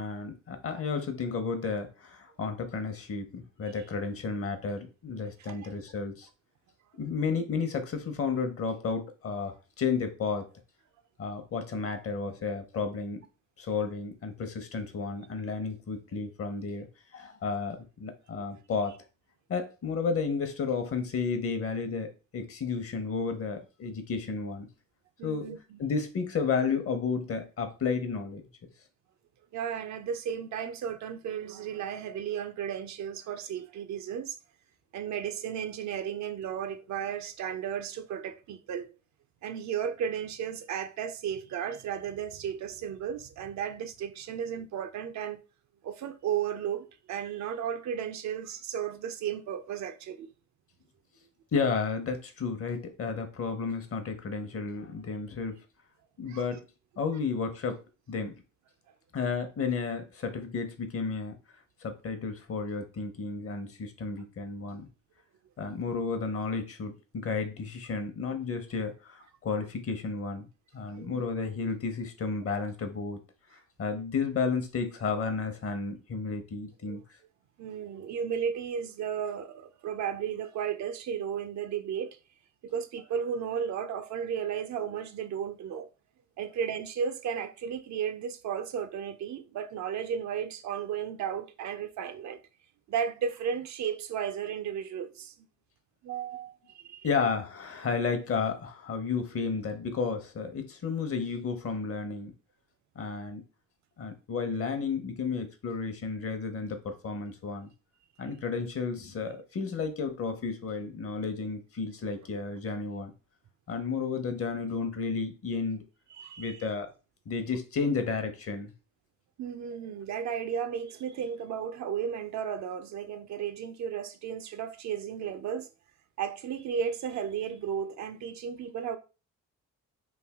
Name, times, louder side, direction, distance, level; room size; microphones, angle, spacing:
voice 1, 0.0-6.3 7.0-10.5 11.2-13.3 13.6-16.9 17.1-19.0 19.5-22.1 22.3-24.7 25.2-25.5 25.8-28.4 51.1-51.2 51.5-55.6 56.2-56.6 57.0-57.8 58.1-58.4 59.1-61.4 61.8-64.9 65.6-70.5 70.7-73.2 73.8-77.0 97.0-102.3 102.9-103.4 104.0-107.7 108.2-113.1 113.7-115.8 116.4-116.9 117.3-118.7, left 5 dB, 50° left, 0.9 m, -32 dB
voice 2, 5.4-5.7 25.2-25.8 29.5-34.4 34.9-38.9 39.4-45.4 45.8-50.3 56.3-56.5 70.9-71.3 76.8-77.0 77.6-82.2 82.6-85.9 86.4-92.4 92.9-95.3 96.0-97.0 116.1-116.7 119.4-125.7 126.2-129.0, right 8 dB, 65° right, 0.5 m, -34 dB
3.3 x 2.6 x 3.5 m
cardioid pair, 90°, 30 cm